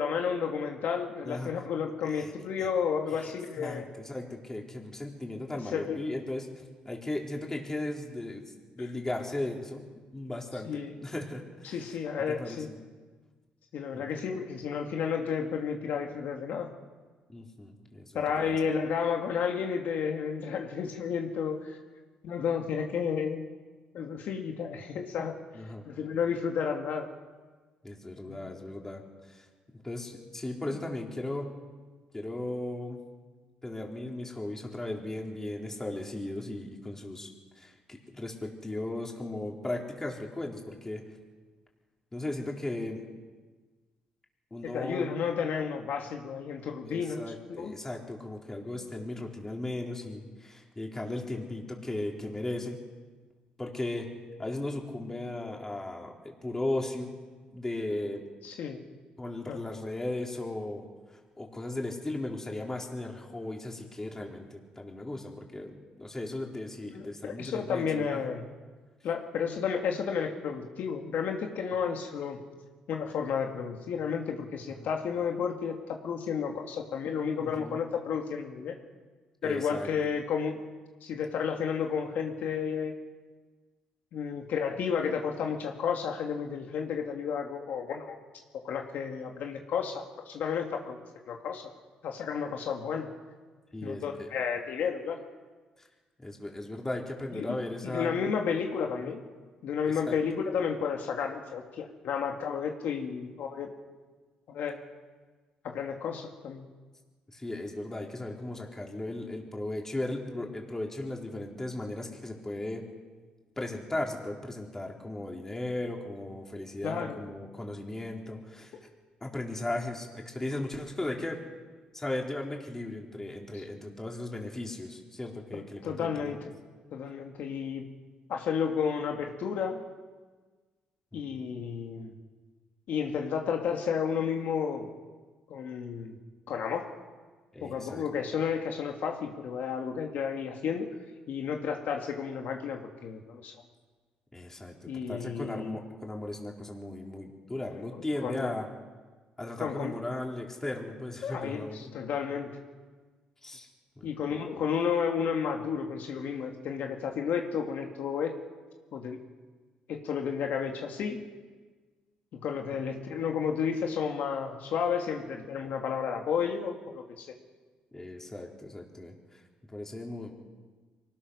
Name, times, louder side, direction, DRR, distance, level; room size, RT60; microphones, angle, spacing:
voice 1, 0.0-3.9 5.7-6.0 10.6-11.0 11.6-12.7 13.7-16.7 18.1-21.8 22.2-23.4 23.9-25.4 25.9-27.1 28.2-28.5 44.6-47.2 47.5-47.7 58.4-58.8 59.5-59.6 66.9-68.5 69.0-72.4 72.9-78.8 79.4-80.6 81.0-83.0 84.1-88.2 88.5-91.0 91.3-91.7 92.0-93.1 93.8-95.2 97.3-97.6 97.8-99.2 99.6-103.7 104.5-104.8 105.6-106.7 116.8-117.2 123.5-123.6 125.5-126.4 126.9-127.9 128.3-129.8 131.1-132.1 132.9-134.9 135.5-136.2 136.5-136.9 137.6-140.9 141.3-143.5 144.9-145.8 147.7-148.5 149.6-149.9 151.2-152.6 154.0-158.3 158.9-159.2 159.9-161.2 162.3-167.3, left 6 dB, 75° left, 2 dB, 2.4 m, -32 dB
voice 2, 3.6-6.5 6.8-8.4 8.7-9.8 10.1-11.7 12.2-12.7 13.9-14.1 17.3-18.6 25.5-25.8 27.8-29.0 29.3-29.4 29.7-31.5 32.1-33.0 33.6-37.3 37.6-41.0 42.1-43.0 44.5-45.1 46.9-52.8 53.6-54.1 54.4-57.1 57.5-58.2 59.2-60.9 61.4-68.2 77.4-77.8 79.4-79.9 93.7-94.3 96.2-98.2 99.0-99.1 99.8-100.2 107.3-112.9 113.6-118.8 119.2-121.4 121.9-126.4 131.3-131.4 137.5-138.0 144.3-148.7 149.4-151.9 153.4-153.7 154.0-154.4 167.9-169.4 169.7-170.3, left 2 dB, 15° left, 0 dB, 4.1 m, -36 dB
24.5 x 19.0 x 6.6 m, 1.4 s
cardioid pair, 100°, 3 cm